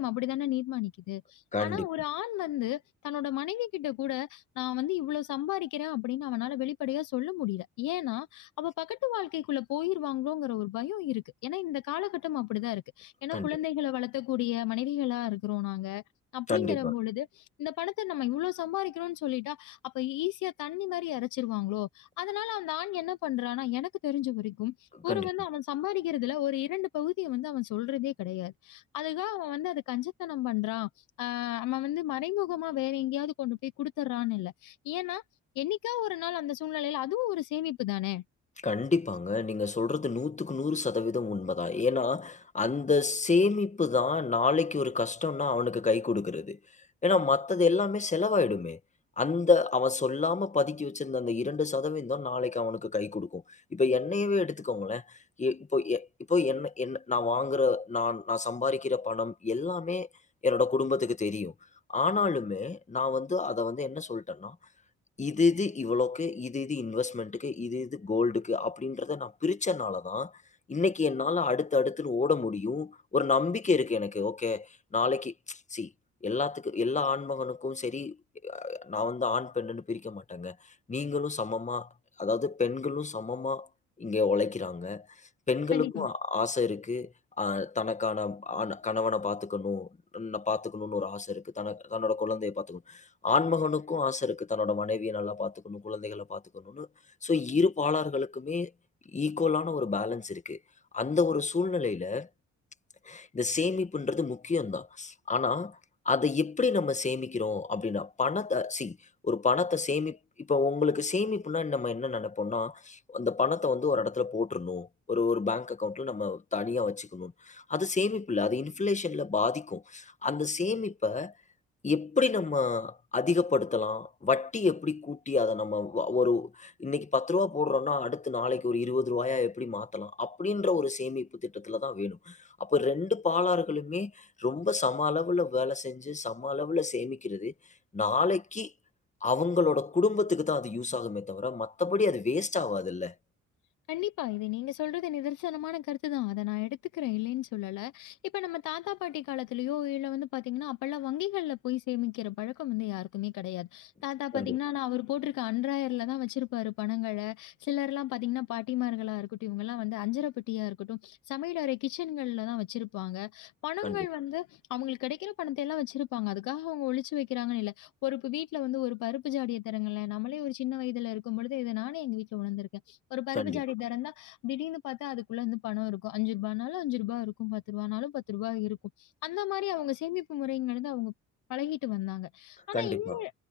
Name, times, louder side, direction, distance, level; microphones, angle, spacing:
voice 1, 0.0-16.0 16.3-35.2 35.6-38.2 85.7-86.1 143.9-181.1 181.5-183.3, left 16 dB, 85° left, 0.9 m, -33 dB
voice 2, 1.5-1.9 13.3-13.5 16.5-16.9 25.1-25.3 38.6-46.6 47.0-48.8 49.2-55.0 55.4-60.1 60.4-61.5 61.9-64.6 65.2-70.3 70.7-75.9 76.2-78.2 78.4-80.6 80.9-81.9 82.2-83.7 84.0-85.1 85.5-87.1 87.4-96.9 97.2-98.7 99.1-100.6 100.9-102.3 103.1-105.8 106.1-109.0 109.2-121.3 121.8-137.5 137.9-138.7 139.2-143.1 154.3-154.6 163.8-164.0 173.3-173.6 182.7-183.2, left 4 dB, 25° left, 1.6 m, -29 dB
cardioid pair, 90°, 30 cm